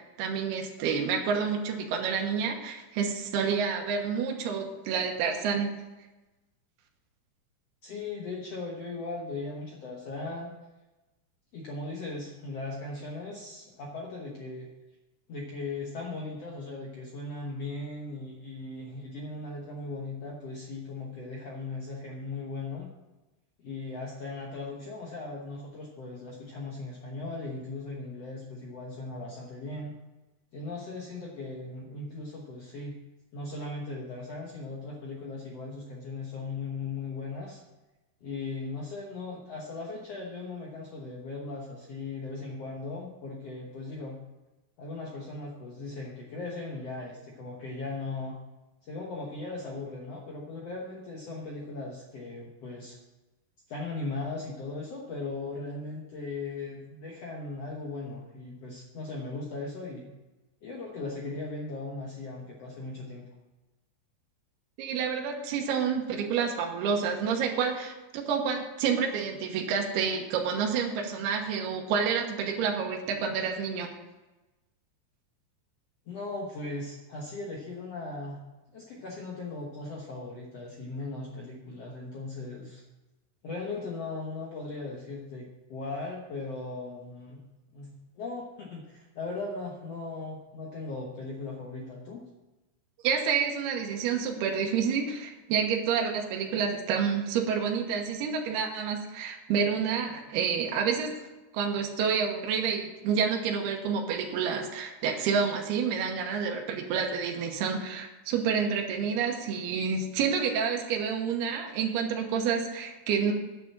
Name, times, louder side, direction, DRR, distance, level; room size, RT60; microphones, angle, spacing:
voice 1, 0.2-5.7 64.8-73.9 93.0-101.2 101.5-113.3, right 6 dB, 75° right, 1 dB, 3.1 m, -29 dB
voice 2, 7.8-10.5 11.5-14.7 15.3-22.9 23.6-29.9 30.5-33.0 33.3-37.6 38.2-44.2 44.8-48.3 48.8-53.0 53.7-60.1 60.6-63.3 76.1-78.4 78.7-82.8 83.4-87.4 87.7-92.2, left 3 dB, 85° left, -2 dB, 1.3 m, -38 dB
9.8 x 6.9 x 7.3 m, 1.1 s
omnidirectional pair, 4.8 m